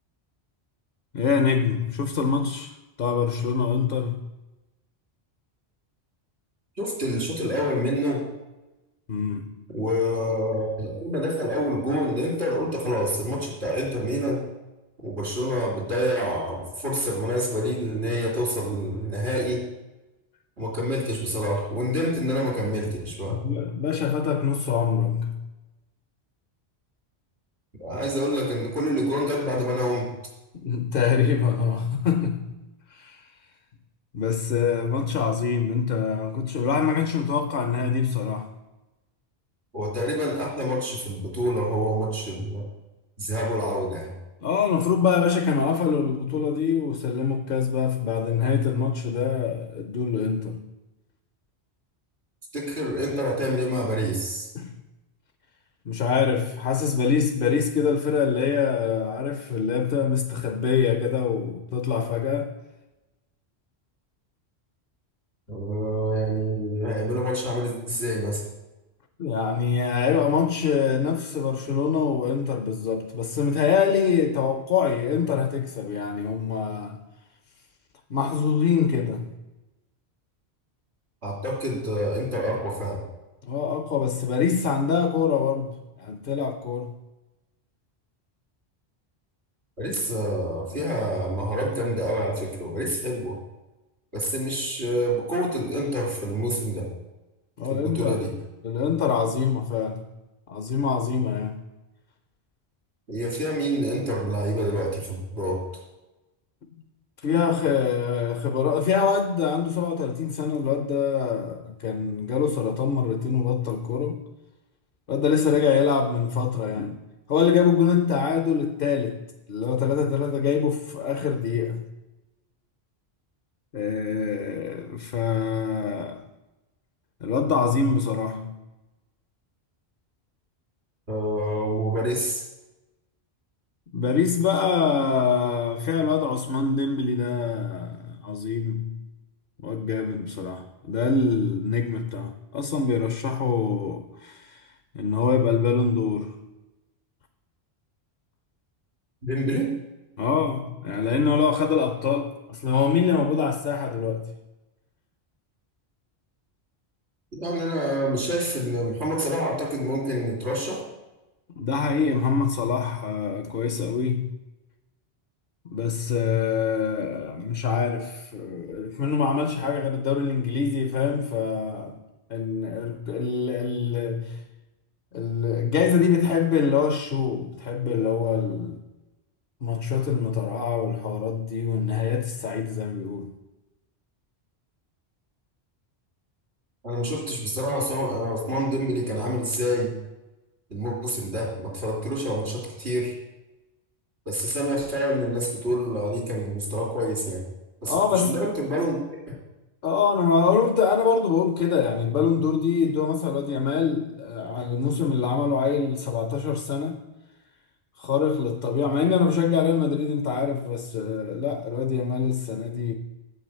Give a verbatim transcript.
ايه يا نجم، شفت الماتش بتاع برشلونة وانتر؟ شفت الشوط الاول منه. امم ولما دخل اول جول الانتر قلت خلاص الماتش بتاع انتر ميلان، وبرشلونه بتضيع الفرصه المناسبه دي ان هي توصل للنهائي. وما كملتش بصراحه، وندمت ان انا ما كملتش بقى. باشا فاتك نص عمرك. عايز اقول لك ان كل الاجوان جت بعد ما انا قمت. تقريبا اه. بس آه، ماتش عظيم. انت ما كنتش الواحد ما كانش متوقع النهاية دي بصراحة. هو تقريبا احلى ماتش في البطوله هو ماتش الذهاب والعوده يعني. اه المفروض بقى يا باشا كانوا قفلوا البطولة دي وسلموا الكاس بقى في- بعد نهاية الماتش ده ادوه للانتر. تفتكر انتر هتعمل ايه مع باريس؟ مش عارف، حاسس باريس باريس كده الفرقة اللي هي عارف اللي هي بتبقى مستخبية كده وتطلع فجأة. آه، يعني هيعملوا ماتش عامل ازاي مثلا؟ يعني هيبقى ماتش نفس برشلونة وانتر بالظبط، بس متهيألي توقعي انتر هتكسب، يعني هما محظوظين كده. اعتقد آه، انتر اقوى فعلا. اه اقوى، بس باريس عندها كورة برضه، يعني بتلعب كورة. باريس آه، فيها مهارات جامدة أوي على فكرة، وباريس حلوة. بس مش آه، بقوة الإنتر في الموسم ده، اه في البطولة الانتر، دي. الانتر عظيمة فعلا، عظيمة عظيمة يعني. هي فيها مين إنتر لعيبة دلوقتي في البطولات؟ فيها خ- خبرات، فيها واد عنده سبعة وثلاثين سنة، الواد ده كان جاله سرطان مرتين وبطل كورة. الواد ده لسه راجع يلعب من فترة يعني. هو اللي جاب الجون التعادل التالت اللي هو تلاتة تلاتة، جايبه في آخر دقيقة. آه، ف الواد ده عظيم بصراحة. آه، وباريس. باريس بقى فيها الواد عثمان ديمبلي ده، عظيم. واد جامد بصراحة، ده النجم بتاعه أصلا، بيرشحه إن هو يبقى البالون دور. ديمبلي. اه يعني لأنه لو أخد الأبطال، أصل هو مين اللي موجود على الساحة دلوقتي؟ طبعا أنا مش شايف إن محمد صلاح أعتقد ممكن يترشح. ده حقيقي، محمد صلاح آه، كويس قوي. بس آه، مش عارف، آه، منه ما عملش حاجة غير الدوري الإنجليزي، فاهم؟ ف ال- ال- ال- الجائزة دي بتحب اللي هو الشو، بتحب اللي هو الماتشات المطرقعة والحوارات دي والنهايات السعيدة زي ما بيقولوا. أنا ما شفتش بصراحة عثمان عثمان ديمبلي كان عامل إزاي الموسم ده، ما اتفرجتلوش على ماتشات كتير. بس سامع فعلا إن الناس بتقول عليه كان مستواه كويس يعني. بس اه مش بس لدرجة البالون. اه انا ما قلت، انا برضو بقول كده يعني. البالون دور دي ادوها مثلا واد يامال آه، على الموسم اللي عمله، عيل سبعتاشر سنة خارق للطبيعة، مع اني انا بشجع ريال مدريد انت عارف، بس آه، لا الواد يامال السنة دي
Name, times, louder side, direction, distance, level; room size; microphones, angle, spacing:
voice 1, 1.1-4.2 9.1-9.5 23.3-25.5 30.6-32.6 32.9-33.2 34.1-38.5 44.4-50.6 54.6-54.7 55.9-62.5 69.2-77.0 78.1-79.3 83.4-86.9 97.6-98.2 98.6-100.1 100.5-101.6 107.2-114.2 115.1-117.0 117.3-119.2 119.5-121.9 123.7-126.2 127.2-128.6 133.9-139.0 139.6-144.6 144.9-146.4 150.2-154.3 161.6-164.3 165.6-172.0 172.3-174.4 175.1-178.8 179.6-183.3 197.8-198.4 199.8-207.0 208.0-212.9, left 6 dB, 60° left, 0.8 m, -24 dB
voice 2, 6.8-8.3 9.7-14.4 15.0-19.7 20.6-23.4 27.8-30.1 39.7-42.7 43.2-44.1 52.5-54.5 65.5-68.4 81.2-83.0 89.8-93.4 94.1-96.9 97.7-98.3 103.1-105.6 131.1-132.4 149.2-149.8 157.3-160.8 186.8-190.0 190.7-193.2 194.3-197.4 197.8-199.0 199.3-199.4, equal, 80° right, 3.1 m, -27 dB
9.5 x 4.6 x 7.5 m
omnidirectional pair, 1.1 m